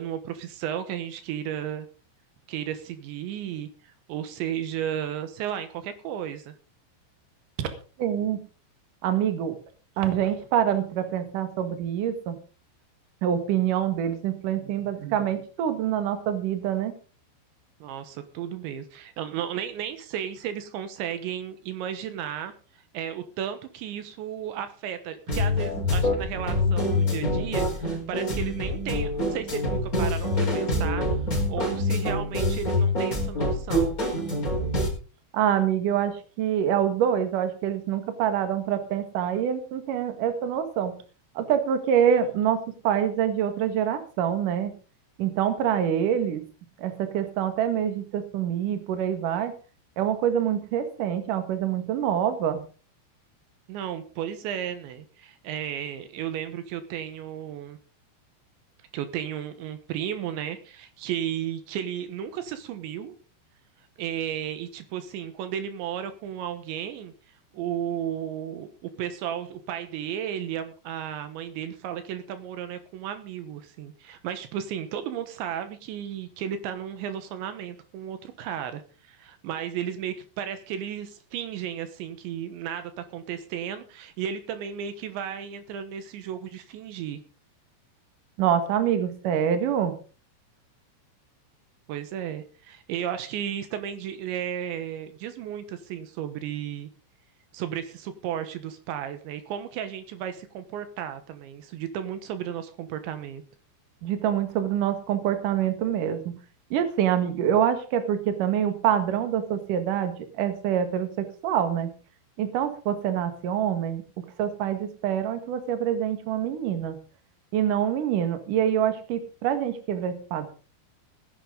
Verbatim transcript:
numa profissão que a gente queira, queira seguir, ou seja, sei lá, em qualquer coisa. Sim. Amigo, a gente parando para pensar sobre isso, a opinião deles influencia em basicamente tudo na nossa vida, né? Nossa, tudo mesmo. Eu não- nem, nem sei se eles conseguem imaginar é, o tanto que isso afeta. Porque às vezes, acho que na relação do dia a dia, parece que eles nem têm. Não sei se eles nunca pararam para pensar, ou se realmente eles não têm essa noção. Ah, amiga, eu acho que é os dois. Eu acho que eles nunca pararam para pensar e eles não têm essa noção. Até porque nossos pais é de outra geração, né? Então, para eles, essa questão até mesmo de se assumir, por aí vai, é uma coisa muito recente, é uma coisa muito nova. Não, pois é, né? É, eu lembro que eu tenho. Que eu tenho um, um primo, né? Que, que ele nunca se assumiu. É, e tipo assim, quando ele mora com alguém, o, o pessoal, o pai dele, a, a mãe dele fala que ele tá morando é com um amigo, assim. Mas tipo assim, todo mundo sabe que, que ele tá num relacionamento com outro cara. Mas eles meio que parece que eles fingem assim que nada tá acontecendo e ele também meio que vai entrando nesse jogo de fingir. Nossa, amigo, sério? Pois é. E eu acho que isso também di- é, diz muito assim sobre sobre esse suporte dos pais, né? E como que a gente vai se comportar também. Isso dita muito sobre o nosso comportamento. Dita muito sobre o nosso comportamento mesmo. E assim, amigo, eu acho que é porque também o padrão da sociedade é ser heterossexual, né? Então, se você nasce homem, o que seus pais esperam é que você apresente uma menina e não um menino. E aí eu acho que pra gente quebrar esse padrão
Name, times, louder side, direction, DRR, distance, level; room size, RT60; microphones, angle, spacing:
voice 1, 0.0-1.9 2.5-6.6 17.8-22.5 22.9-34.0 53.7-57.8 58.9-63.2 64.0-67.1 67.5-87.2 91.9-96.9 97.5-103.4, right 9 dB, 80° right, 10 dB, 3.4 m, -34 dB
voice 2, 8.0-8.4 9.0-9.6 10.0-12.4 13.2-16.9 27.1-27.2 27.4-27.5 35.3-40.9 41.4-42.6 42.8-44.7 45.2-46.4 46.8-49.5 50.0-52.6 88.4-89.9 104.0-106.2 106.7-111.9 112.4-114.0 114.4-117.0 117.5-120.5, right 9 dB, 55° right, 8 dB, 2.7 m, -25 dB
Bossa-Jazz, 25.3-34.9, left 1 dB, 20° left, 4.6 m, -26 dB
17.5 x 10.5 x 3.9 m, 0.36 s
omnidirectional pair, 5.4 m